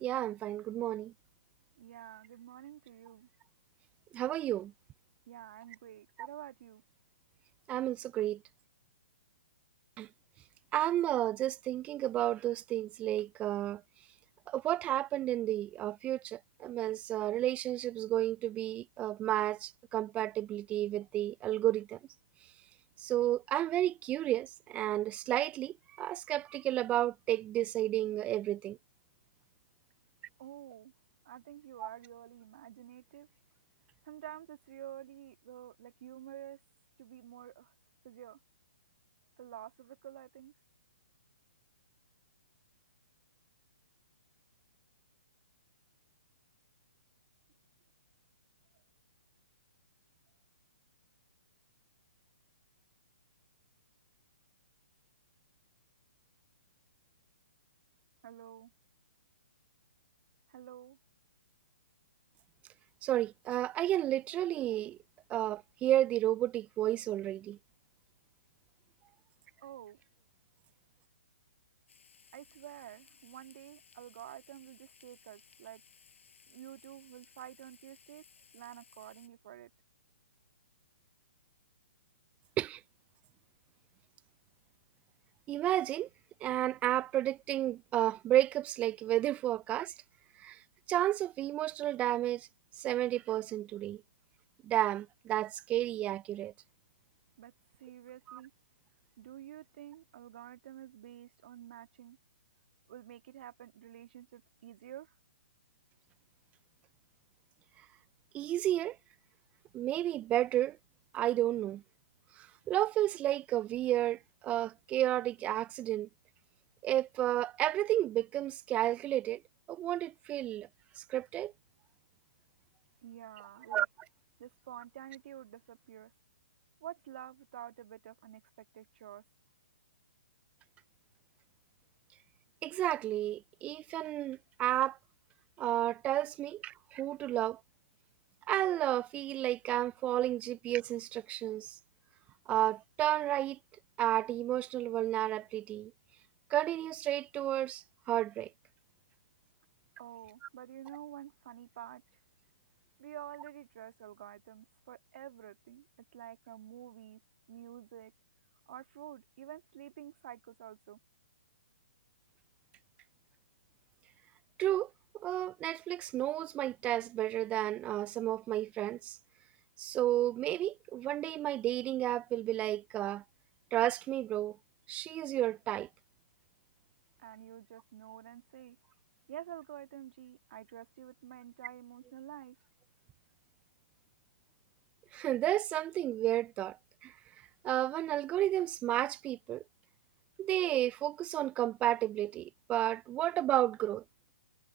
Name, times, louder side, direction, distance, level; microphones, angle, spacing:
voice 1, 0.0-1.1 4.1-4.7 7.7-8.4 10.0-10.1 10.7-13.8 14.5-22.0 23.0-28.8 31.8-31.9 63.0-65.0 65.3-67.6 82.6-82.8 85.5-86.1 86.4-89.9 90.4-90.6 90.9-92.5 92.8-94.0 94.6-96.5 98.3-98.4 108.3-109.0 109.7-110.8 111.1-111.8 112.4-116.1 116.8-119.4 119.7-120.7 121.0-121.5 123.7-123.9 132.6-135.0 135.6-137.6 138.5-141.8 142.5-143.6 144.0-145.9 146.5-148.5 164.6-164.9 165.1-169.2 169.8-173.2 173.7-174.6 174.9-175.9 185.1-186.8 187.0-187.1 187.6-189.6 190.4-194.0, right 13 dB, 20° right, 0.6 m, -32 dB
voice 2, 1.8-3.3 5.3-6.8 30.4-30.9 31.3-33.3 34.0-36.6 37.0-37.7 38.0-38.4 39.4-40.5 58.2-58.7 60.5-61.0 69.6-70.0 72.3-75.8 76.5-78.2 78.5-79.7 97.4-97.5 97.8-98.5 99.2-102.2 102.9-105.1 123.0-123.9 124.4-126.1 126.8-129.2 150.0-152.0 153.0-155.9 156.1-157.2 157.5-158.1 158.7-161.0 177.2-178.8 179.3-182.6, right 12 dB, 50° right, 2.1 m, -49 dB
sound 1, 71.9-79.3, left 6 dB, 75° left, 7.2 m, -62 dB
hypercardioid pair, 140°, 7 cm